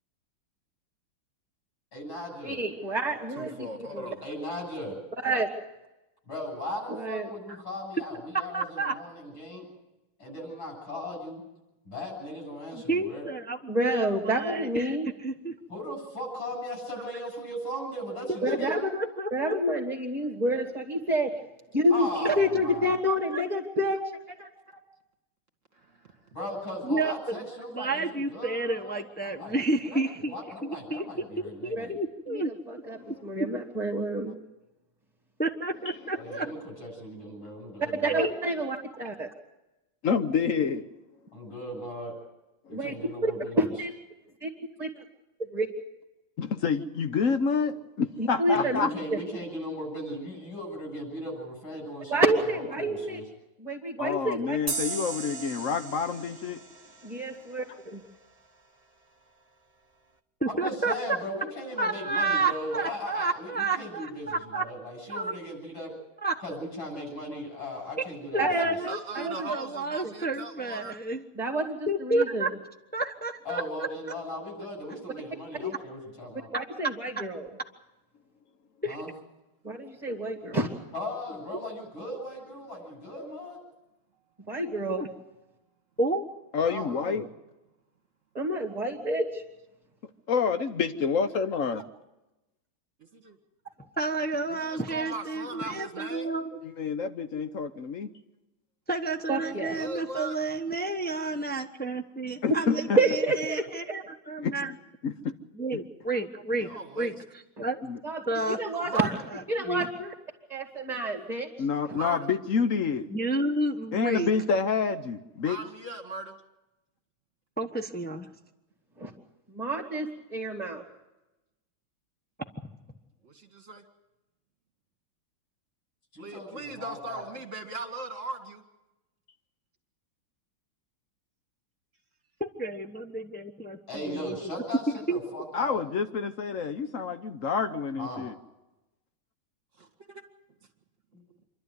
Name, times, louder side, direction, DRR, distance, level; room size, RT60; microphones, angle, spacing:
voice 1, 1.9-2.6 4.2-5.0 6.3-9.6 10.2-11.4 11.9-13.3 15.7-18.8 21.9-22.9 26.3-29.6 29.9-31.9 36.2-38.2 41.3-42.1 42.7-43.7 48.6-53.2 60.5-65.9 66.4-68.8 73.5-76.5 78.9-79.1 80.9-83.6 86.6-87.2 99.7-99.8 126.1-127.3 133.9-134.8 135.1-135.8 138.0-138.3 141.1-141.2, left 1 dB, 75° left, 0 dB, 8.7 m, -38 dB
voice 2, 2.4-3.7 3.9-4.1 5.2-5.5 6.9-7.3 13.7-15.1 18.4-18.9 19.3-21.3 21.7-24.0 31.8-31.9 32.3-34.3 38.0-39.3 42.7-42.9 43.2-43.3 43.6-43.9 44.4-44.5 44.8-44.9 45.5-45.7 48.2-48.8 52.1-53.2 53.6-54.6 57.0-58.0 68.4-68.7 69.1-69.5 70.0-70.1 71.4-72.5 75.6-75.7 76.5-77.5 79.6-80.7 84.5-85.1 88.3-89.4 99.3-99.8 103.0-103.9 108.0-108.2 108.6-108.9 109.5-110.1 110.5-111.5 111.9-112.0 119.0-119.1 119.5-120.8, right 1 dB, 20° right, -2 dB, 2.1 m, -28 dB
voice 3, 3.4-4.3 7.5-7.6 18.7-18.9 20.1-20.3 23.1-23.2 24.4-24.8 25.7-26.3 27.6-28.1 68.9-70.9 84.1-84.2 93.0-93.4 94.5-96.3 99.5-100.4 106.6-107.2 108.8-109.3 111.9-112.3 115.4-116.4 123.2-123.8 126.2-128.6 139.8-140.2, right 2 dB, 35° right, 5 dB, 2.3 m, -40 dB
voice 4, 8.5-8.9 12.7-15.5 18.5-19.6 22.2-22.3 23.3-23.4 26.8-27.5 27.7-30.3 30.6-32.5 35.4-36.5 38.0-38.3 60.4-60.9 61.8-64.6 65.1-65.3 66.2-66.3 68.3-71.2 71.9-72.5 72.9-73.6 78.8-79.0 85.0-85.1 86.0-86.3 94.0-96.6 98.9-104.7 105.5-106.7 107.0-107.1 107.6-107.8 108.3-108.6 108.9-109.8 113.1-114.3 117.6-118.3 132.4-134.5 135.1-135.2, right 2 dB, 10° left, 3 dB, 0.5 m, -30 dB
voice 5, 40.0-40.9 42.7-42.8 46.4-48.9 54.0-56.6 86.5-87.3 90.3-91.8 96.6-98.1 102.4-103.0 104.4-104.5 105.0-105.3 107.8-108.0 111.6-113.1 113.9-115.6 135.5-138.3, left 5 dB, 55° left, 10 dB, 1.0 m, -28 dB
sound 1, 54.7-58.0, right 4 dB, 70° right, 0.3 m, -37 dB
27.5 x 12.0 x 9.5 m, 0.98 s
omnidirectional pair, 2.3 m